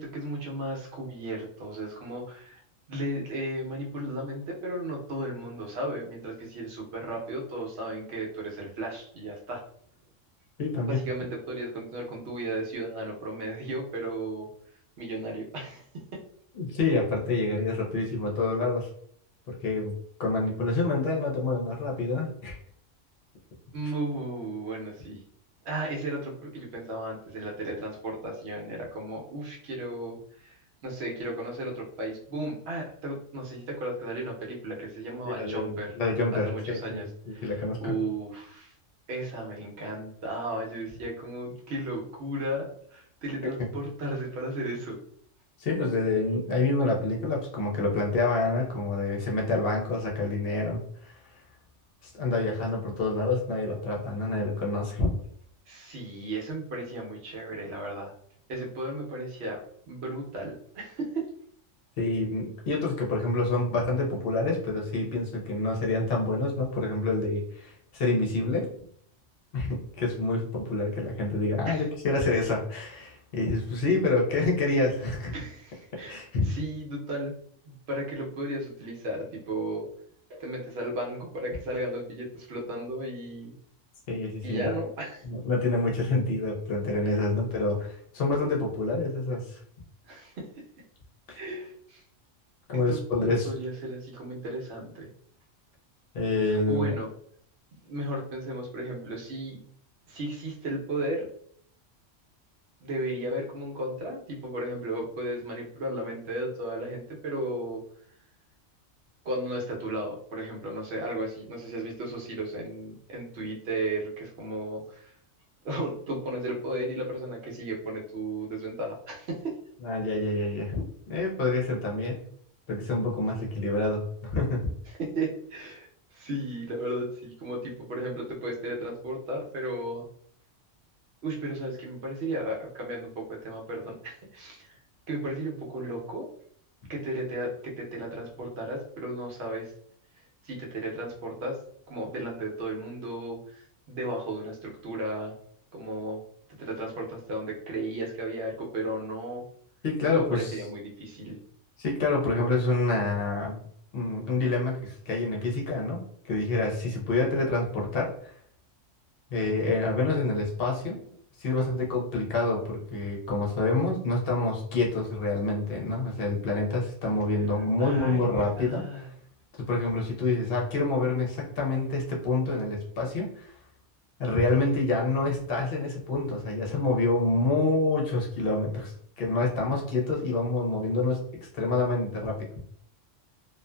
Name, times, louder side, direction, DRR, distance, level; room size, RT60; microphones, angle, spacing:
voice 1, 0.0-2.6 2.9-9.6 10.9-14.5 15.0-15.8 16.1-16.2 23.7-25.2 25.6-35.9 36.3-38.7 39.1-45.0 55.7-58.1 58.5-59.6 59.9-61.3 71.7-71.9 75.3-77.3 77.6-79.8 80.3-83.5 84.4-85.2 87.0-87.1 90.0-90.5 91.3-92.0 92.7-95.1 96.7-97.1 97.7-99.6 100.1-101.3 102.8-107.8 109.2-115.1 115.6-119.6 124.9-130.0 131.2-134.8 135.1-136.3 136.9-139.7 140.4-141.6 141.9-145.3 145.7-146.2 146.6-149.4 150.0-151.4 167.8-169.1, right 1 dB, 60° right, -1 dB, 0.9 m, -35 dB
voice 2, 10.6-11.1 16.5-18.9 19.5-19.9 20.2-22.6 35.2-37.0 37.3-38.0 45.6-51.1 52.0-55.1 62.0-68.7 69.5-75.3 76.1-76.4 84.1-84.7 85.2-89.6 91.3-91.4 92.7-93.5 96.1-96.9 119.8-120.8 121.1-122.3 122.7-124.7 149.8-150.6 151.8-153.6 153.9-156.0 156.3-158.3 159.3-161.0 161.4-169.0 169.6-173.5 174.2-181.2 181.5-182.4, left 2 dB, 55° left, -2 dB, 0.9 m, -27 dB
2.6 x 2.4 x 2.2 m, 0.63 s
omnidirectional pair, 1.3 m